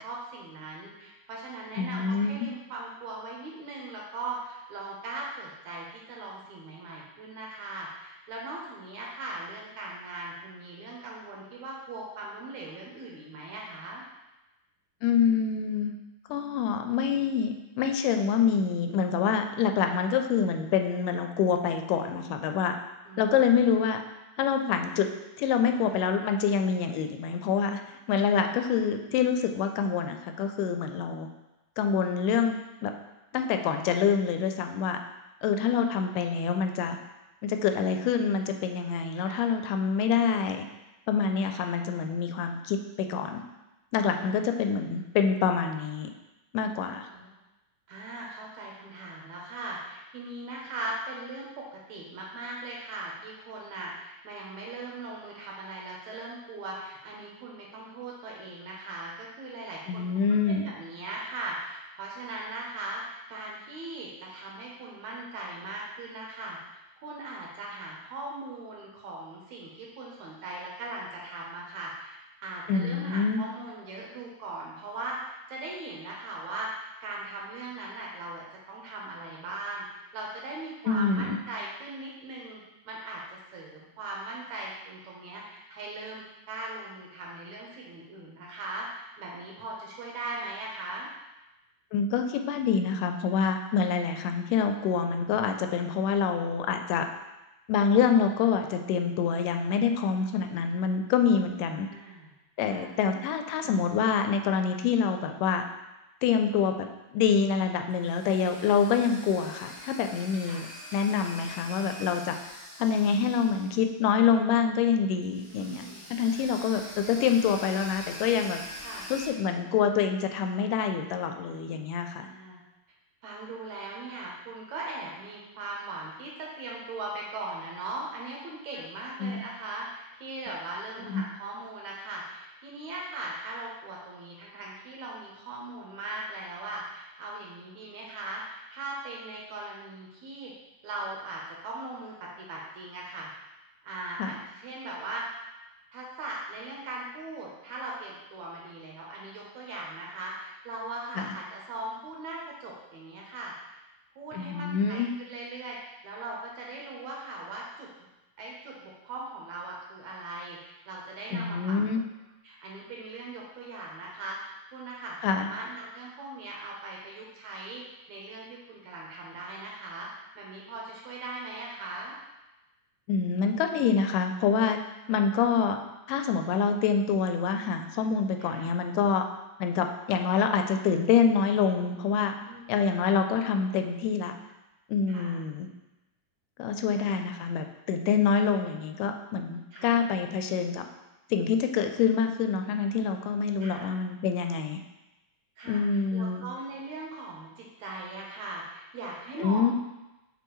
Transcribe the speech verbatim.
ชอบสิ่งนั้นเพราะฉะนั้นแนะอืนำว่าให้ลืมมความกลัวไว้นิดหนึ่งแล้วก็ลองกล้าเปิดใจที่จะลองสิ่งใหม่ๆขึ้นน่ะค่ะแล้วนอกจากนี้อะค่ะเรื่องการงานคุณมีเรื่องกังวลที่ว่ากลัวความล้มเหลวเรื่องอื่นอีกไหมอะคะอืมก็ไม่ไม่เชิงว่ามีเหมือนกับว่าหลักๆมันก็คือเหมือนเป็นเหมือนเรากลัวไปก่อนน่ะค่ะแบบว่าอืเราก็เลยไม่รู้ว่ามถ้าเราผ่านจุดที่เราไม่กลัวไปแล้วมันจะยังมีอย่างอื่นอีกไหมเพราะว่าเหมือนหลักๆก็คือที่รู้สึกว่ากังวลอะค่ะก็คือเหมือนเรากังวลเรื่องแบบตั้งแต่ก่อนจะเริ่มเลยด้วยซ้ำว่าเออถ้าเราทำไปแล้วมันจะมันจะเกิดอะไรขึ้นมันจะเป็นยังไงแล้วถ้าเราทำไม่ได้ประมาณเนี้ยอะค่ะมันจะเหมือนมีความคิดไปก่อน หลักๆมันก็จะเป็นเหมือนเป็นประมาณนี้มากกว่าอืม อาเข้าใจคำถามแล้วค่ะทีนี้นะคะเป็นเรื่องปกติมากๆเลยค่ะที่คนน่ะมายังไม่เริ่มลงมือทำอะไรแล้วจะเริ่มกลัวอันนี้คุณไม่ต้องโทษตัวเองนะคะก็คือหลายๆอืคนเขาก็เป็นแบบมนี้ค่ะเพราะฉะนั้นนะคะการที่จะทำให้คุณมั่นใจมากขึ้นนะคะคุณอาจจะหาข้อมูลของสิ่งที่คุณสนใจและกำลังจะทำอะค่ะอาจอืจะเริ่มหามข้อมูลเยอะดูก่อนเพราะว่าจะได้เห็นนะคะว่า การทำเรื่องนั้นน่ะเราอะจะต้องทำอะไรบ้าง เราจะได้มีคอืวามมั่นใจมขึ้นนิดหนึ่งมันอาจจะเสริมความมั่นใจคุณตรงเนี้ยให้เริ่มกล้าลงมือทำในเรื่องสิ่งอื่นๆนะคะแบบนี้พอจะช่วยได้ไหมอะคะอืมก็คิดว่าดีนะคะเพราะว่าเหมือนหลายๆครั้งที่เรากลัวมันก็อาจจะเป็นเพราะว่าเราอาจจะบางเรื่องเราก็อาจจะเตรียมตัวยังไม่ได้พร้อมขนาดนั้นมันก็มีเหมือนกันอาแต่แต่ค่ะถ้าถ้าสมมุติว่าในกรณีที่เราแบบว่าเตรียมตัวแบบดีในระดับหนึ่งแล้วแต่ยังเราก็ยังกลัวอะค่ะถ้าแบบนี้มีค่ะ แนะนำไหมคะว่าแบบเราจะทำยังไงให้เราเหมือนคิดน้อยลงบ้างก็ยังดีอย่างเงี้ยทั้งๆที่เราก็แบบเออก็เตรียมตัวไปแล้วนะแต่ก็ยังแบบ ค่ะรู้สึกเหมือนกลัวตัวเองจะทำไม่ได้อยู่ตลอดเลยอย่างเงี้ยค่ะอา ฟังดูแล้วเนี่ยคุณก็แอบมีความหวังที่จะเตรียมตัวไปก่อนนะเนาะอันนี้คุณเก่งมากอืมเลยนะคะที่แบบว่าเริ่มหาข้อมูลนะคะทีนี้อะค่ะถ้าเรากลัวตรงนี้ทั้งๆที่เรามีข้อมูลมากแล้วอะเอาอย่างนี้ดีไหมคะถ้าเป็นในกรณีที่เราอาจจะต้องลงมือปฏิบัติจริงอะค่ะอ่าอาจจะค่ะเช่นแบบว่าทักษะในเรื่องการพูดถ้าเราเตรียมตัวมาดีแล้วอันนี้ยกตัวอย่างนะคะ เราอะค่ะอาจค่ะจะซ้อมพูดหน้ากระจกอย่างเงี้ยค่ะพูดอืให้มั่นใจขึ้นมเรื่อยๆแล้วเราก็จะได้รู้อะค่ะว่าจุดไอ้จุดบกพร่องของเราอะคืออะไรเราจะได้อืนำมาปรับปรุงมอันนี้เป็นเรื่องยกตัวอย่างนะคะคุณน่ะค่ะสามารค่ะถนำเรื่องพวกเนี้ยเอาไปประยุกต์ใช้ในเรื่องที่คุณกำลังทำได้นะคะแบบนี้พอจะช่วยได้ไหมอะคะอืมมันก็ดีนะคะเพราะว่ามันก็ถ้าสมมุติว่าเราเตรียมตัวหรือว่าหาข้อมูลไปก่อนเงี้ยมันก็เหมือนกับอย่างน้อยเราอาจจะตื่นเต้นน้อยลงเพราะว่าอืมเอออย่างน้อยเราก็ทำเต็มที่แล้วอืค่ะมก็ช่วยได้นะคะแบบตื่นเต้นน้อยลงอย่างงี้ก็เหมือนกล้าไปค่ะเผชิญกับสิ่งที่จะเกิดขึ้นมากขึ้นเนาะทั้งๆที่เราก็ไม่รู้หรอกว่ามันค่ะ เป็นยังไงอืค่ะแล้วก็ม ในเรื่องของจิตใจอะค่ะอยากให้อืมองม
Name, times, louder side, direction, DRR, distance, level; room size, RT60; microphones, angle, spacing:
voice 1, 0.0-14.0 23.1-23.3 28.3-28.5 39.2-39.5 41.5-41.6 47.1-47.4 47.9-60.1 60.5-66.6 67.0-72.2 72.4-79.9 80.1-91.1 101.9-102.9 108.5-108.8 110.4-110.6 115.4-116.0 118.8-119.1 122.2-122.6 123.2-140.5 140.8-143.4 143.8-145.3 145.9-153.8 154.2-157.9 158.4-161.8 162.4-167.8 168.1-170.1 170.4-172.2 178.4-178.7 182.4-182.8 185.1-185.4 186.9-187.2 189.7-190.3 193.6-193.9 195.6-199.7, right 2 dB, 70° right, -2 dB, 2.1 m, -39 dB
voice 2, 1.8-2.5 15.0-15.9 16.3-22.8 23.2-24.0 24.4-25.1 25.4-27.8 28.1-31.3 31.8-32.9 33.3-35.0 35.4-37.0 37.4-40.6 41.1-43.4 43.9-46.1 46.5-47.1 59.9-60.7 72.7-73.4 80.9-81.4 91.9-97.1 97.7-101.9 102.6-105.6 106.2-106.9 107.1-112.4 112.8-115.8 116.1-118.6 119.1-122.3 129.2-129.4 131.0-131.2 144.2-144.3 151.2-151.3 154.3-155.1 161.3-162.0 165.2-165.5 173.1-174.8 175.1-175.8 176.1-179.3 179.6-182.4 182.7-184.3 184.9-185.7 186.6-190.9 191.3-194.8 195.7-196.4 199.4-199.7, left 6 dB, 85° left, 6 dB, 2.1 m, -26 dB
sound 1, 107.6-114.2 114.5-114.6 115.2-119.3, equal, 40° left, 1.1 m, -44 dB
6.8 x 4.6 x 3.1 m, 0.99 s
omnidirectional pair, 3.7 m